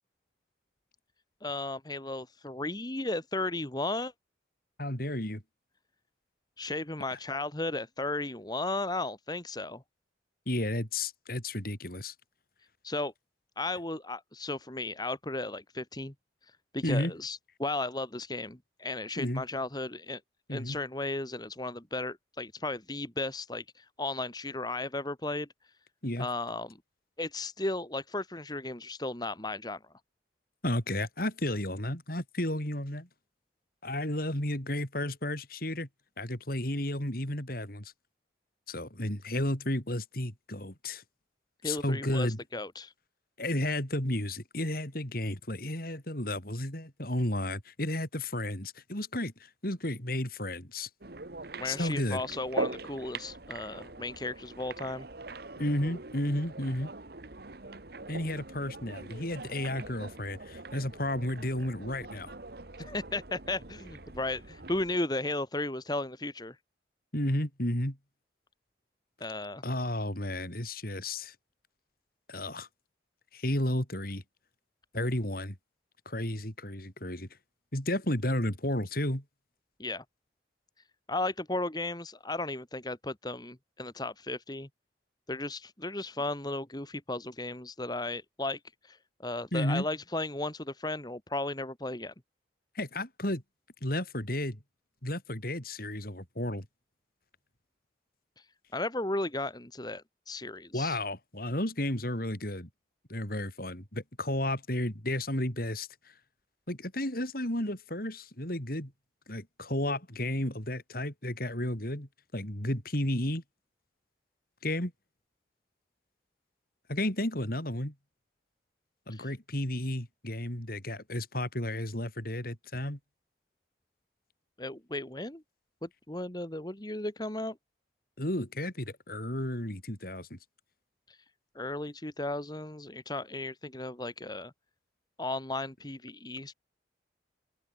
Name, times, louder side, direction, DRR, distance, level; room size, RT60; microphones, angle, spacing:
voice 1, 1.4-4.1 6.6-9.8 12.8-13.1 13.6-16.1 16.7-20.2 20.5-25.5 26.2-26.8 27.2-29.8 41.6-42.9 51.5-55.1 62.8-66.6 69.2-69.6 79.8-80.0 81.1-84.7 85.3-92.1 98.4-98.5 98.7-101.0 119.1-119.3 124.6-125.4 125.8-127.6 131.1-131.2 131.6-134.5 135.2-136.5, left 2 dB, 20° left, 2.2 m, -35 dB
voice 2, 4.8-5.4 10.5-12.1 16.8-17.1 19.2-19.4 20.5-20.8 26.0-26.3 30.6-33.1 33.8-35.9 36.2-37.9 38.7-41.0 41.6-42.4 43.4-50.9 51.6-52.2 55.6-56.9 58.1-62.3 67.1-68.0 69.6-71.3 72.3-72.7 73.3-74.2 74.9-75.6 76.1-77.3 77.7-79.2 89.5-89.9 92.8-93.4 93.8-94.6 95.0-96.7 100.7-102.7 103.1-105.9 106.7-108.9 109.3-113.4 114.6-114.9 116.9-117.9 119.1-123.0 128.2-130.4, left 1 dB, 50° left, 5.3 m, -32 dB
sound 1, 51.0-65.0, right 2 dB, 55° right, 1.6 m, -42 dB
open air
head